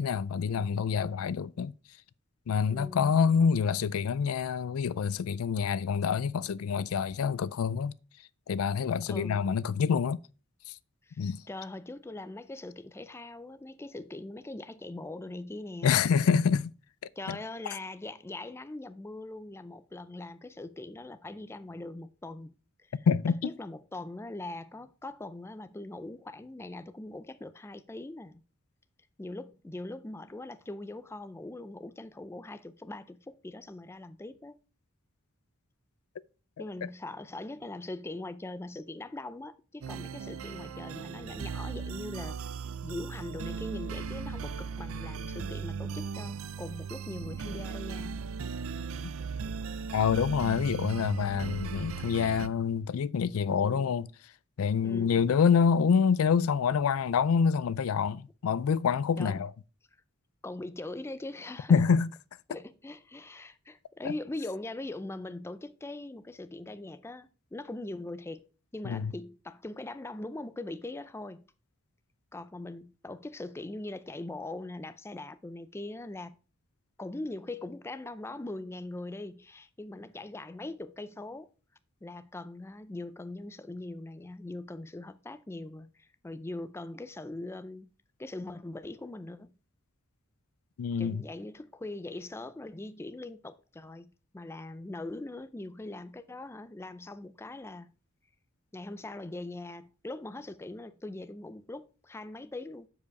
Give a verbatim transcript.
nào mà đi làm lâu dài hoài được nữa. Mà nó có nhiều là sự kiện lắm nha, ví dụ là sự kiện trong nhà thì còn đỡ, chứ còn sự kiện ngoài trời chắc là cực hơn á. Thì bà thấy loại sự kiện nào Ừ, mà nó cực nhất luôn á? Ừ. trời, hồi trước tôi làm mấy cái sự kiện thể thao á, mấy cái sự kiện mấy cái giải chạy bộ đồ này kia nè. Trời ơi là giải, giải nắng dầm mưa luôn, là một lần làm cái sự kiện đó là phải đi ra ngoài đường một tuần, ít nhất là một tuần á, là có có tuần á mà tôi ngủ khoảng ngày nào tôi cũng ngủ chắc được hai tiếng à. Nhiều lúc nhiều lúc mệt quá là chui vô kho ngủ luôn, ngủ tranh thủ ngủ hai chục phút ba chục phút gì đó xong rồi ra làm tiếp á. Nhưng mình sợ sợ nhất là làm sự kiện ngoài trời mà sự kiện đám đông á, chứ còn mấy cái sự kiện ngoài trời mà nó nhỏ nhỏ dạng như là diễu hành đồ này kia nhìn vậy chứ nó không có cực bằng làm sự kiện mà tổ chức cho cùng một lúc nhiều người tham gia đâu nha. Ờ đúng rồi, ví dụ là bà tham gia tổ chức nhạc chạy bộ đúng không, thì Ừ. nhiều đứa nó uống chai nước xong rồi nó quăng một đống, nó xong mình phải dọn mà không biết quăng khúc Trời, nào. còn bị chửi nữa chứ. ví dụ, ví dụ nha, ví dụ mà mình tổ chức cái một cái sự kiện ca nhạc á, nó cũng nhiều người thiệt, nhưng mà Ừ. nó chỉ tập trung cái đám đông đúng ở một cái vị trí đó thôi. Còn mà mình tổ chức sự kiện như như là chạy bộ nè, đạp xe đạp đồ này kia á, là cũng nhiều khi cũng đám đông đó mười ngàn người đi, nhưng mà nó trải dài mấy chục cây số, là cần uh, vừa cần nhân sự nhiều này nha, vừa cần sự hợp tác nhiều rồi, rồi vừa cần cái sự um, cái sự bền bỉ của mình nữa. Ừ. Chừng dạng như thức khuya dậy sớm rồi di chuyển liên tục, trời, mà làm nữ nữa nhiều khi làm cái đó hả, làm xong một cái là ngày hôm sau là về nhà, lúc mà hết sự kiện đó là tôi về tôi ngủ một lúc hai mấy tiếng luôn.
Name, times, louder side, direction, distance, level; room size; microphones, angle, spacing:
voice 1, 0.0-1.7 2.5-7.9 8.5-10.2 10.7-10.8 11.2-11.4 15.8-16.7 17.3-17.4 23.1-23.4 49.9-54.1 54.6-59.5 61.7-62.1 68.8-69.1 90.8-91.2, left 6 dB, 90° left, 0.4 m, -26 dB
voice 2, 2.7-3.1 9.1-9.6 11.0-16.0 17.2-22.5 22.8-23.1 23.4-28.4 29.2-34.6 36.6-42.4 42.8-48.2 53.5-53.9 54.8-55.3 59.2-59.5 60.4-61.8 62.5-71.4 72.3-76.4 77.0-81.5 82.0-87.9 88.2-89.5 91.0-97.9 98.7-102.9, left 2 dB, 10° left, 0.4 m, -41 dB
sound 1, 39.8-52.5, right 5 dB, 75° right, 0.5 m, -37 dB
6.9 x 5.0 x 5.2 m
head